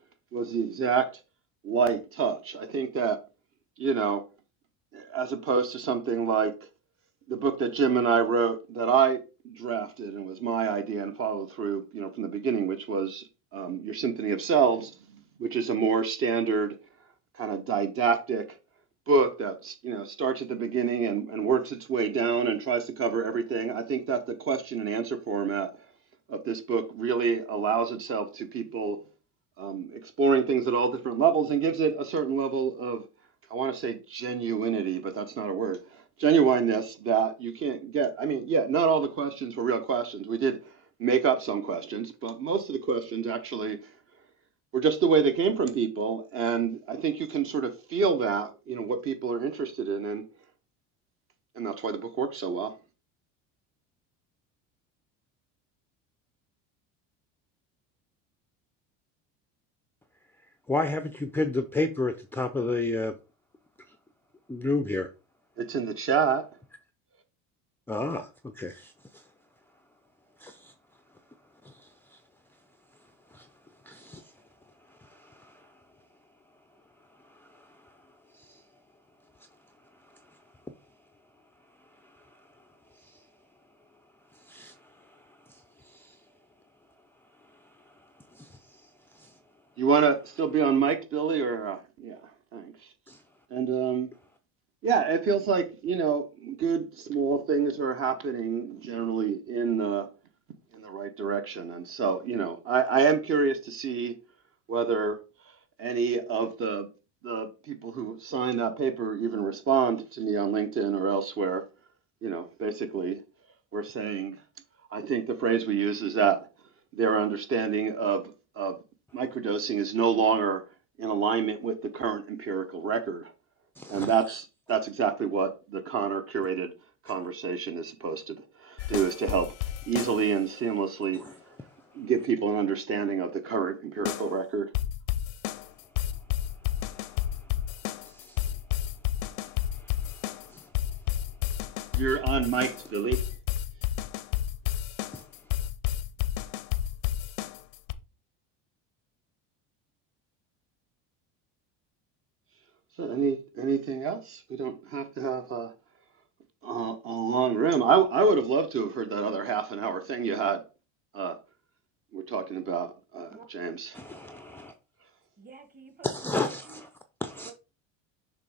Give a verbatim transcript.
was the exact light touch. I think that, you know, as opposed to something like the book that Jim and I wrote that I drafted and was my idea and followed through, you know, from the beginning, which was um, Your Symphony of Selves, which is a more standard kind of didactic book that, you know, starts at the beginning and, and works its way down and tries to cover everything. I think that the question and answer format of this book really allows itself to people um, exploring things at all different levels and gives it a certain level of, I want to say genuinity, but that's not a word, genuineness that you can't get. I mean, yeah, not all the questions were real questions. We did make up some questions, but most of the questions actually were just the way they came from people. And I think you can sort of feel that, you know, what people are interested in. And, and that's why the book works so well. Why haven't you pinned the paper at the top of the uh, room here? It's in the chat. Ah, okay. You want to still be on mic, Billy, or uh, yeah, thanks. And um, yeah, it feels like, you know, good small things are happening generally in the in the right direction. And so, you know, I, I am curious to see whether any of the the people who signed that paper even respond to me on LinkedIn or elsewhere. You know, basically, we're saying, I think the phrase we use is that their understanding of of microdosing is no longer in alignment with the current empirical record. And that's that's exactly what the Connor curated conversation is supposed to do, is to help easily and seamlessly give people an understanding of the current empirical record. You're on mic, Billy. Any anything else? We don't have to have a a, a long room. I I would have loved to have heard that other half an hour thing you had. Uh, we're talking about uh, James. Yeah, can you put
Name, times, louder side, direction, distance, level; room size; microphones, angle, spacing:
voice 1, 0.3-1.1 1.6-3.2 3.8-4.2 4.9-6.5 7.3-9.2 9.4-13.2 13.5-14.9 15.4-16.8 17.4-18.5 19.1-25.7 26.3-29.0 29.6-33.0 33.5-40.6 41.0-43.8 44.7-50.2 51.6-52.7 65.6-66.5 89.8-92.2 92.5-92.7 93.5-94.1 94.8-100.1 100.7-104.1 104.7-105.2 105.8-106.9 107.2-111.6 112.2-113.2 113.7-114.4 114.9-116.4 116.9-118.8 119.1-120.6 121.0-123.3 123.9-126.7 127.0-129.5 129.9-131.2 131.9-134.7 141.9-143.2 153.0-155.7 156.6-160.6 161.1-161.4 162.1-164.0, right 6 dB, 45° right, 1.1 m, -27 dB
voice 2, 60.7-63.1 64.5-65.1 67.9-68.3 68.6-68.9 70.4-70.7 71.6-71.8 73.3-73.5 73.9-74.2 75.0-75.5 78.4-78.6 84.5-84.7 85.9-86.1 88.3-88.6 89.2-89.3 93.1-93.2 123.8-124.2 128.8-128.9 131.2-131.3 138.1-138.5 140.5-140.6 141.9-142.2 145.1-145.2 163.9-164.7 166.0-166.9 167.2-167.5, left 2 dB, 5° left, 0.5 m, -32 dB
sound 1, 128.8-130.5 134.0-134.3 134.7-147.9, left 12 dB, 85° left, 0.7 m, -31 dB
voice 3, 165.4-166.8 167.4-167.5, right 5 dB, 30° right, 1.5 m, -50 dB
6.6 x 3.1 x 4.9 m
supercardioid pair, 120°, 32 cm